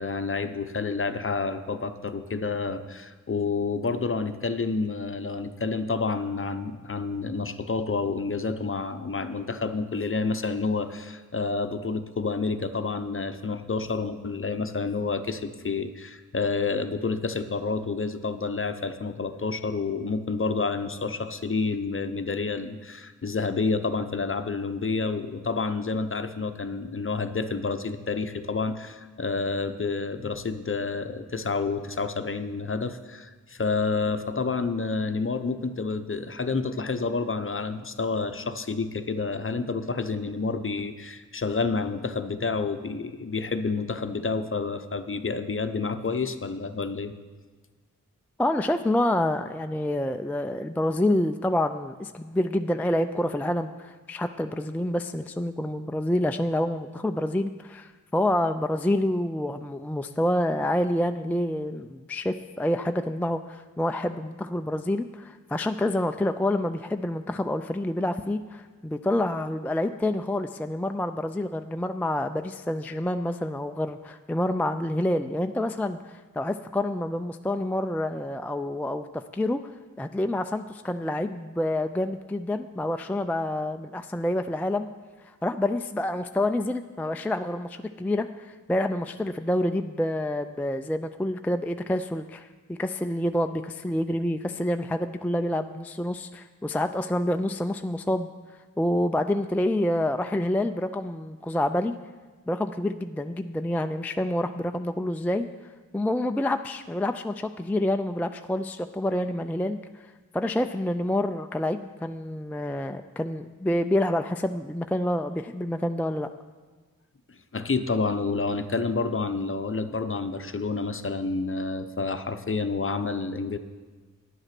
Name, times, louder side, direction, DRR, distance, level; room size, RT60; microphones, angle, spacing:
voice 1, 0.0-47.1 117.3-123.6, left 4 dB, 40° left, 9 dB, 0.7 m, -29 dB
voice 2, 48.4-79.6 80.0-84.9 85.2-98.3 98.8-101.9 102.5-105.5 105.9-109.8 110.3-116.3, left 1 dB, 5° left, 7 dB, 0.4 m, -27 dB
9.8 x 7.9 x 6.0 m, 1.4 s
cardioid pair, 45°, 34 cm